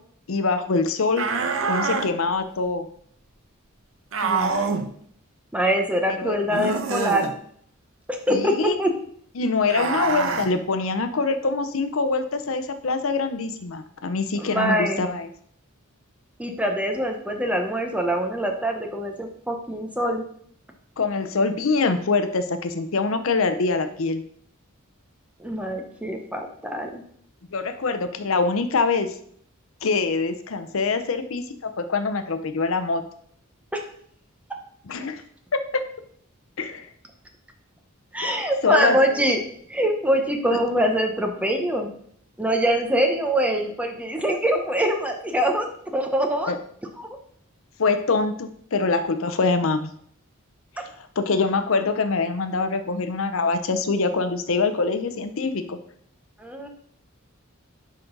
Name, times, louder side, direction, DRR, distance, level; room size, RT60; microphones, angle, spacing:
voice 1, 0.3-1.3 1.7-2.9 6.1-6.4 8.3-8.8 9.4-15.3 21.0-24.2 27.5-29.1 29.8-33.0 34.9-35.2 35.5-35.8 36.6-36.9 38.2-39.0 46.5-46.6 47.8-49.9 51.2-55.8, left 4 dB, 70° left, 9 dB, 0.7 m, -24 dB
sound 1, 1.2-2.1 4.1-4.9 6.5-7.3 9.7-10.5, right 4 dB, 65° right, 0.8 m, -25 dB
voice 2, 4.2-4.9 5.5-7.3 8.1-8.9 14.4-15.1 16.4-20.2 25.4-27.0 33.7-33.8 38.1-39.4 39.7-41.9 42.4-45.7 45.9-46.5 47.0-47.1 50.8-50.9 56.4-56.7, right 1 dB, 5° right, 4 dB, 0.9 m, -24 dB
10.5 x 3.8 x 3.9 m, 0.62 s
head